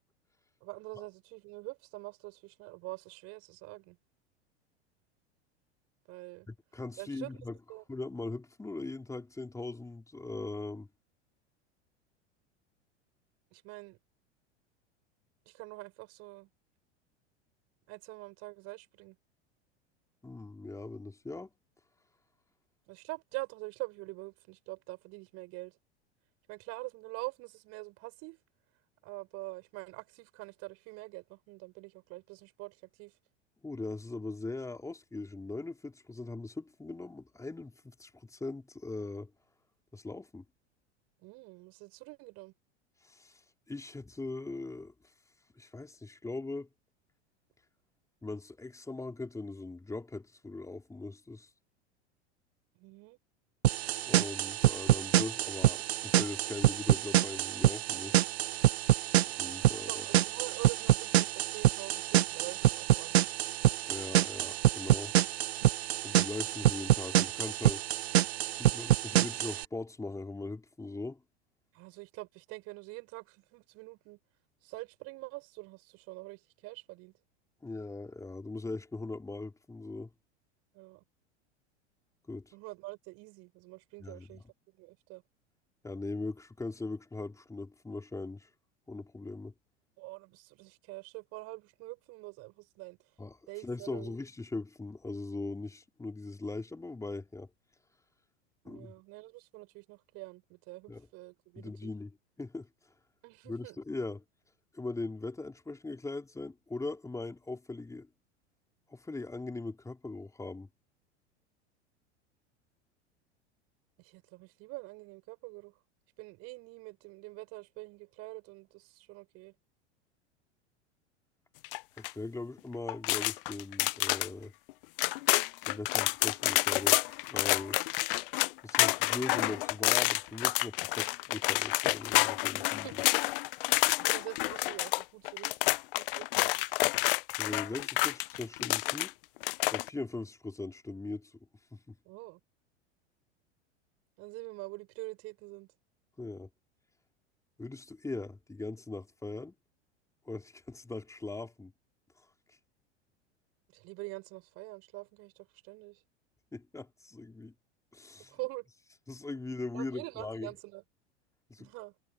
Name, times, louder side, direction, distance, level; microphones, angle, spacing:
voice 1, 0.6-4.0 6.1-6.5 7.0-7.3 7.7-7.8 13.5-14.0 15.5-16.5 17.9-19.2 22.9-25.8 26.5-28.4 29.0-33.1 41.2-42.5 52.8-53.2 59.7-63.4 71.7-74.2 74.6-77.1 80.7-81.0 82.5-84.4 84.8-85.2 90.0-93.0 93.5-94.2 98.6-101.9 103.2-103.8 114.0-115.7 116.2-119.5 127.7-128.1 132.7-133.1 134.0-136.7 142.1-142.4 144.2-145.7 153.7-156.0 158.3-158.7 159.7-160.8 161.6-161.9, right 24 dB, 45° right, 5.4 m, -45 dB
voice 2, 6.5-7.6 7.9-10.9 20.2-21.5 33.6-39.3 39.9-40.4 43.0-43.4 43.7-44.9 45.6-46.7 48.2-51.5 54.1-58.2 59.3-60.1 63.8-65.2 66.0-67.8 68.6-71.2 77.6-80.1 82.3-82.5 84.0-84.3 85.8-88.5 88.9-89.5 93.2-93.4 93.6-97.5 98.6-98.9 100.9-101.1 101.6-102.7 103.4-104.2 104.7-108.1 108.9-110.7 121.9-124.5 125.7-127.0 127.3-127.8 128.6-132.9 137.4-139.1 139.6-141.3 141.7-142.0 146.2-146.5 147.6-149.6 150.2-151.7 156.5-157.5 157.9-158.4 159.1-160.5 161.5-161.7, left 3 dB, 10° left, 4.4 m, -40 dB
sound 1, 53.6-69.6, right 13 dB, 65° right, 1.3 m, -27 dB
sound 2, 121.6-122.1 122.9-124.3 124.7-124.8 125.0-139.1 139.4-139.9, left 20 dB, 50° left, 1.0 m, -29 dB
figure-of-eight pair, 85°, 34 cm